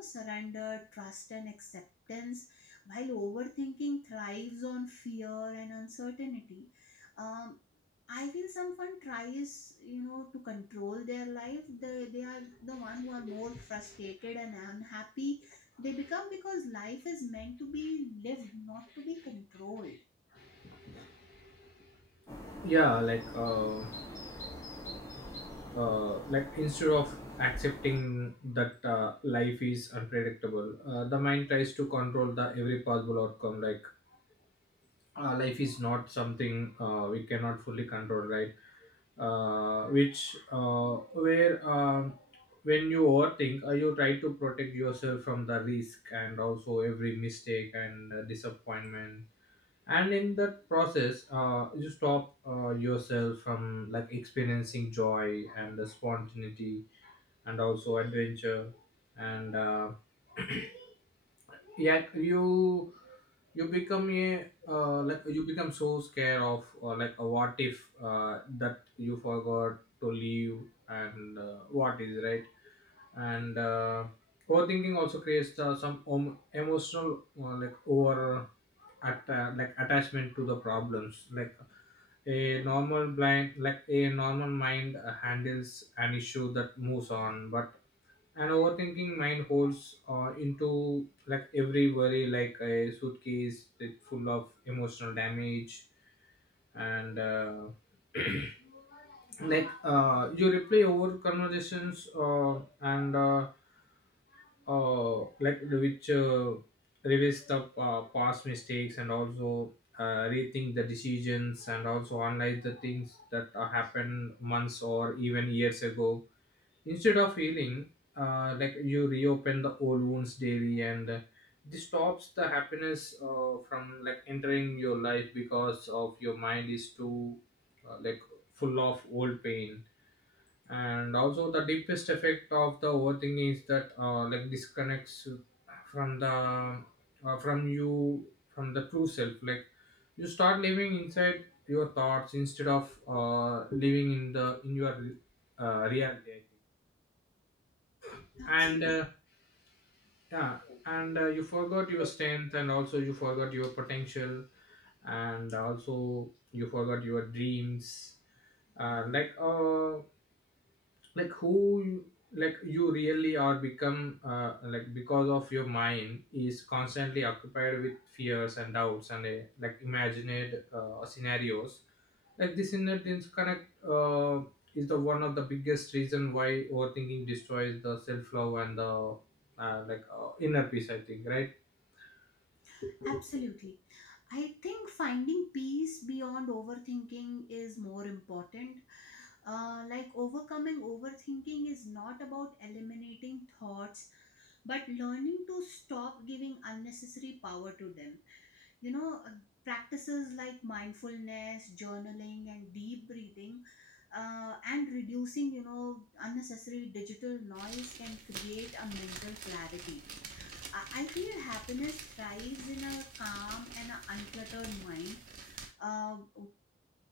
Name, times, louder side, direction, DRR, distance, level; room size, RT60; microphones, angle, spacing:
voice 1, 0.0-1.8 2.1-7.6 8.1-20.0 64.9-65.2 148.4-148.9 150.6-150.8 152.0-152.1 182.6-210.0 210.3-216.5, left 4 dB, 90° left, 0 dB, 0.4 m, -40 dB
voice 2, 20.4-21.1 21.4-21.5 22.6-23.9 24.8-25.0 25.7-33.8 35.1-38.7 39.2-42.2 42.6-49.2 49.9-57.1 57.5-58.7 59.2-59.9 60.3-60.9 61.5-63.2 63.5-68.7 69.0-69.7 70.0-72.5 73.1-74.1 74.5-78.5 79.0-81.5 82.3-87.6 88.3-95.8 96.7-97.7 98.1-103.5 104.7-106.6 107.0-116.2 116.9-117.9 118.2-121.2 121.6-127.4 127.8-129.8 130.7-135.4 135.7-136.9 137.2-138.3 138.6-139.6 140.2-141.4 141.7-145.1 145.6-146.4 148.0-149.0 150.3-150.6 150.8-154.4 155.0-156.3 156.5-158.1 158.8-160.0 161.2-162.0 162.3-171.8 172.4-174.5 174.7-179.2 179.6-181.5 182.0-182.1 182.8-183.1, left 1 dB, 60° left, 0 dB, 0.7 m, -32 dB
sound 1, 22.3-28.0, equal, 15° left, 0.4 m, -44 dB
sound 2, 207.5-215.7, right 5 dB, 50° right, 0.4 m, -48 dB
2.7 x 2.1 x 2.6 m, 0.28 s
head